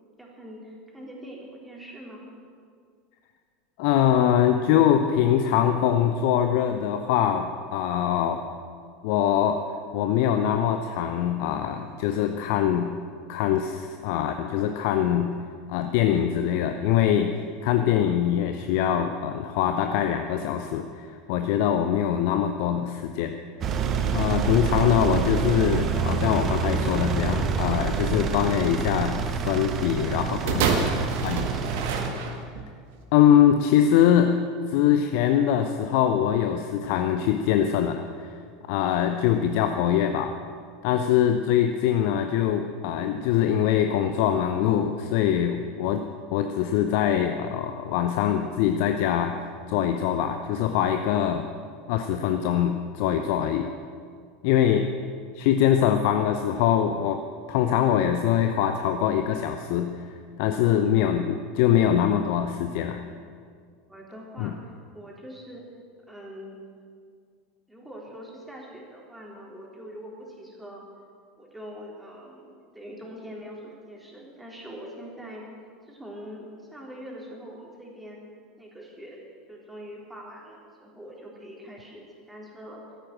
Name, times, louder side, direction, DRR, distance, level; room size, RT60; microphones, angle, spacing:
voice 1, 0.2-2.2 63.9-64.6 64.9-65.6 66.1-66.6 67.7-70.8 71.4-72.5 72.7-75.4 75.8-78.2 78.6-79.2 79.5-82.8, equal, 5° right, -3 dB, 3.8 m, -43 dB
voice 2, 3.8-8.5 9.0-9.6 9.9-13.0 13.3-15.3 15.7-23.4 24.1-30.7 31.2-31.5 33.1-34.4 34.7-38.4 38.7-40.3 40.8-51.5 51.9-53.7 54.4-54.9 55.3-57.2 57.5-63.0 64.4-64.6, left 10 dB, 55° left, 7 dB, 0.7 m, -23 dB
Engine, 23.6-32.1, right 6 dB, 35° right, 1.2 m, -27 dB
sound 1, 30.5-32.7 33.5-33.6, right 5 dB, 55° right, 1.7 m, -27 dB
13.0 x 11.5 x 7.6 m, 2.1 s
figure-of-eight pair, 75°, 0 cm